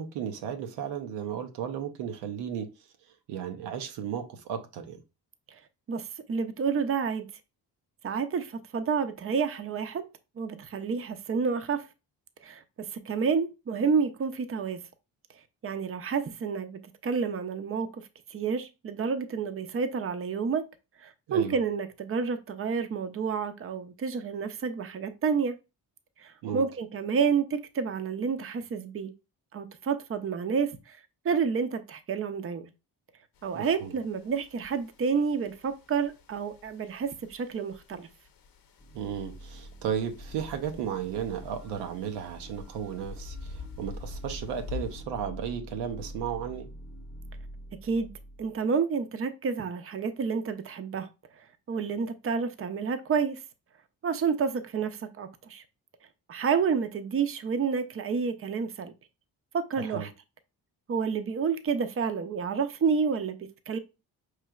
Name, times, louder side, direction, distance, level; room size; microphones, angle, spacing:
voice 1, 0.0-2.7 3.3-5.0 21.3-21.6 26.4-26.6 33.5-33.9 38.9-46.7 59.8-60.1, right 8 dB, 85° right, 0.6 m, -34 dB
voice 2, 5.9-7.3 8.0-10.1 10.4-11.9 12.4-14.8 15.6-20.6 21.0-25.6 26.2-29.1 29.5-31.0 31.2-32.7 33.4-38.1 47.8-48.1 48.4-51.1 51.4-53.4 54.0-55.6 56.3-58.9 59.5-60.1 60.9-63.8, right 6 dB, 35° right, 0.6 m, -29 dB
sound 1, 33.4-45.0, left 6 dB, 55° left, 0.7 m, -47 dB
low tone final, 38.8-48.6, equal, 5° right, 0.8 m, -45 dB
4.7 x 3.1 x 2.3 m
supercardioid pair, 60°, 41 cm